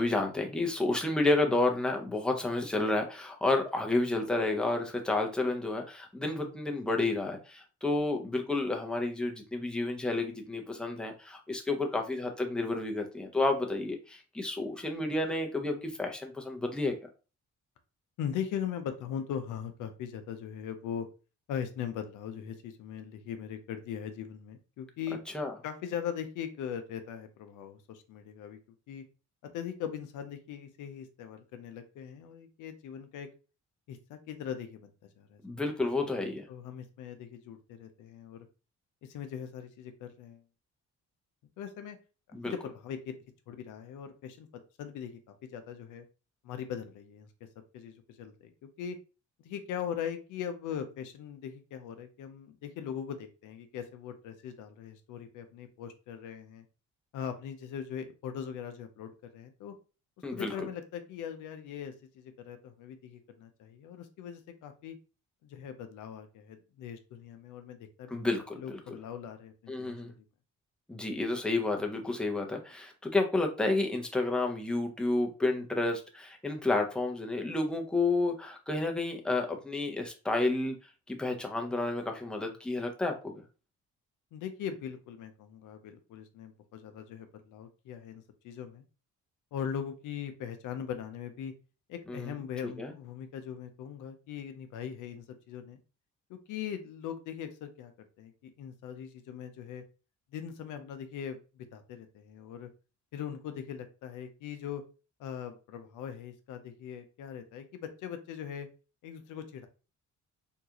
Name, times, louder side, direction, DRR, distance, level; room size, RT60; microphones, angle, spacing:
voice 1, 0.0-16.9 25.3-25.5 35.4-36.5 42.3-42.5 60.2-60.5 68.1-68.8 69.7-70.1 70.9-80.7 81.1-83.4 92.1-92.3 92.8-92.9, left 2 dB, 5° left, 2 dB, 0.7 m, -30 dB
voice 2, 18.2-21.1 21.5-25.2 25.6-28.6 28.9-29.0 29.5-33.3 33.9-34.9 35.2-35.4 35.8-35.9 36.5-38.5 39.0-40.4 41.6-42.0 42.4-43.1 43.5-46.1 46.4-47.3 47.7-48.5 48.8-49.0 49.4-56.6 57.1-59.7 60.3-65.0 65.4-68.3 68.6-70.2 84.3-88.8 89.5-91.5 91.9-95.8 96.3-97.9 98.2-99.8 100.3-102.7 103.1-104.8 105.2-108.7 109.0-109.7, left 8 dB, 85° left, 8 dB, 0.6 m, -40 dB
3.6 x 2.4 x 2.8 m, 0.33 s
cardioid pair, 90°, 30 cm